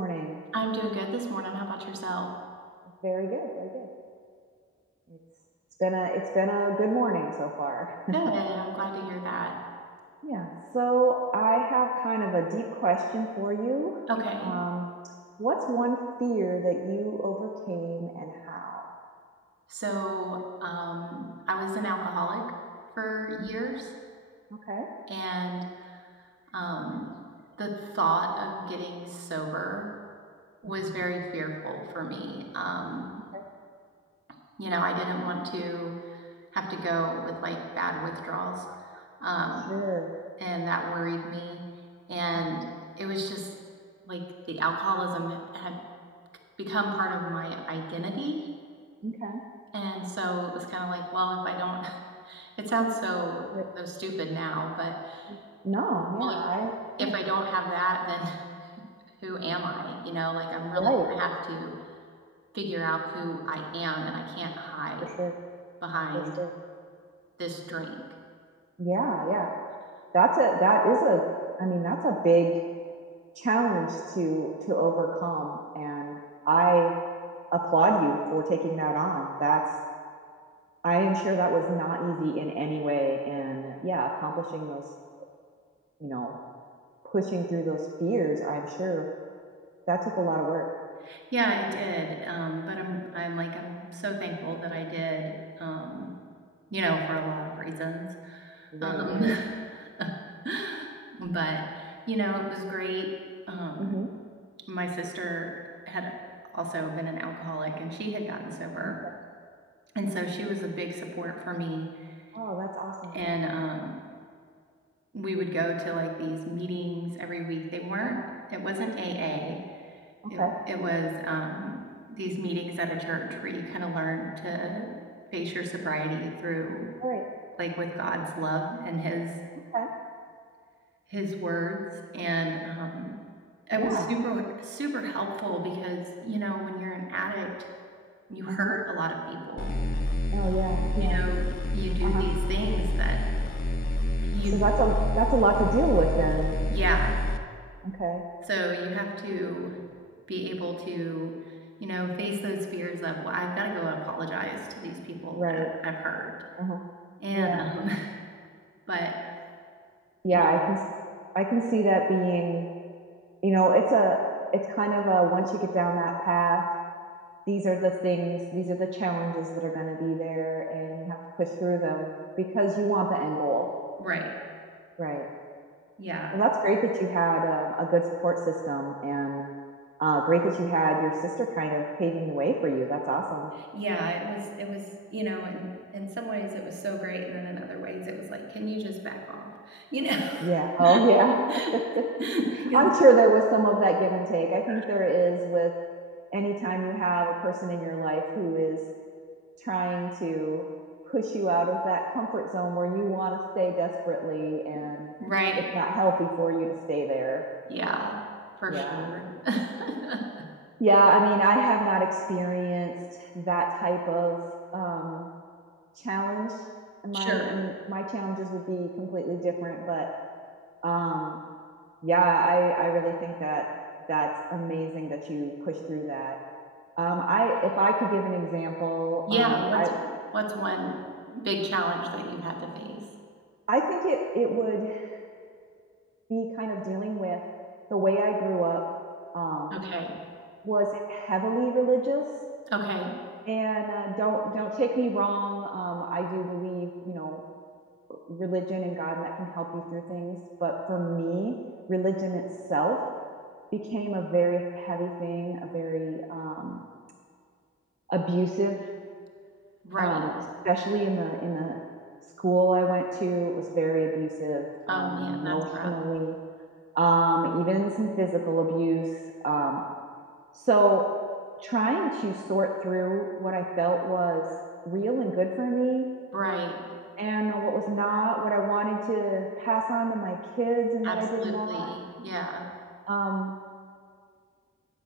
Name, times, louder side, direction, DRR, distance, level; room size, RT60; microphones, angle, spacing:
voice 1, 0.0-0.4 3.0-3.9 5.8-8.2 10.2-10.5 10.7-14.0 14.4-14.9 15.4-18.8 23.4-23.5 24.7-24.9 33.3-33.4 39.7-40.1 49.0-49.4 53.5-53.6 55.6-56.7 57.0-57.1 60.8-61.1 65.0-65.3 66.1-66.5 68.8-69.5 70.1-71.2 71.6-72.5 73.4-76.2 76.5-76.9 77.5-79.6 80.8-84.8 86.0-86.3 87.0-89.1 89.9-90.6 98.7-99.3 103.8-104.1 108.8-108.9 112.3-113.2 118.1-118.2 120.2-120.5 127.0-127.2 129.7-129.9 133.8-134.1 138.5-138.7 140.3-141.2 142.0-142.3 144.5-146.6 147.8-148.2 155.4-155.7 156.6-156.8 157.3-157.7 160.2-160.8 161.3-162.7 163.4-164.2 164.5-166.6 167.5-173.7 175.0-175.3 176.3-179.5 180.0-183.5 190.4-192.0 192.7-195.7 196.3-198.8 199.6-200.7 201.1-205.1 205.7-207.4 208.7-209.1 210.8-212.9 213.2-214.4 214.7-215.3 216.0-216.6 217.0-220.1 220.8-221.4 222.0-223.6 224.1-226.4 227.0-229.9 233.7-235.1 236.3-237.4 237.9-238.8 239.3-239.8 240.6-242.3 243.5-247.4 248.3-251.6 251.9-252.4 252.7-253.0 253.7-256.8 258.1-258.8 260.0-260.3 260.6-261.8 262.4-266.4 266.9-269.8 270.5-271.0 271.6-274.5 274.9-276.1 277.2-281.9 283.1-283.5, right 2 dB, 35° right, 1 dB, 0.5 m, -26 dB
voice 2, 0.5-2.3 8.1-9.6 14.1-14.6 19.7-22.5 23.0-23.9 25.1-26.0 26.5-27.1 27.6-29.9 30.6-33.1 34.6-36.3 36.5-38.6 38.9-39.7 40.4-41.6 42.1-42.7 43.0-43.5 44.0-45.8 46.6-48.5 49.7-52.0 52.3-55.3 55.9-56.4 57.0-58.4 58.8-58.9 59.2-60.9 61.2-61.7 62.5-65.1 65.8-66.3 67.4-68.0 69.3-69.4 91.1-96.1 96.7-100.1 100.4-100.9 101.2-103.1 103.5-104.0 104.7-105.5 105.9-106.1 106.5-109.0 109.9-111.9 113.1-113.9 115.1-118.2 118.5-119.6 120.3-125.0 125.3-126.9 127.6-129.3 131.1-131.8 132.1-133.2 133.7-137.7 138.3-139.7 141.0-141.5 141.7-143.2 144.2-144.6 146.7-147.2 148.5-149.8 150.3-151.4 151.8-156.3 157.2-158.2 158.9-159.3 160.3-160.6 174.0-174.4 176.0-176.4 183.7-191.0 191.5-191.8 192.2-192.9 194.7-195.0 204.7-204.8 205.2-205.7 207.7-208.2 208.6-210.3 217.1-217.6 229.3-230.1 230.3-231.0 231.3-233.0 239.7-240.2 242.7-243.2 259.8-260.3 264.9-265.9 276.3-276.8 281.0-282.7, right 2 dB, 60° right, 3 dB, 1.1 m, -31 dB
sound 1, 139.6-147.4, left 1 dB, 45° left, 0.5 m, -27 dB
9.2 x 5.4 x 7.9 m, 2.1 s
head